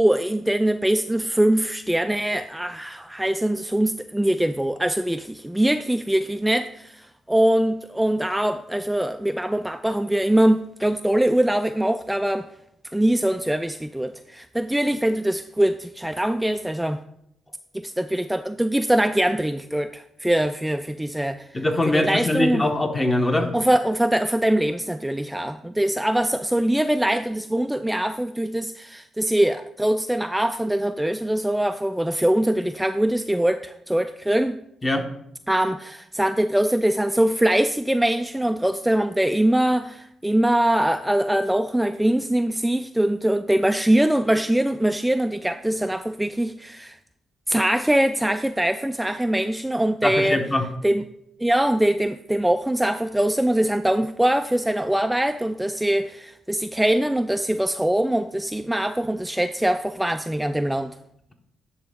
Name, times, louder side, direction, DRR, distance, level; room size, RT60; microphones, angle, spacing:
voice 1, 0.0-12.5 12.9-17.0 17.7-22.6 23.5-34.6 35.5-47.0 47.5-50.4 50.8-51.0 51.4-60.9, right 1 dB, 5° right, 9 dB, 0.3 m, -22 dB
voice 2, 21.5-23.5 34.8-35.0 50.0-50.6, left 1 dB, 25° left, 5 dB, 1.1 m, -22 dB
10.0 x 3.4 x 3.7 m, 0.77 s
supercardioid pair, 50°, 0 cm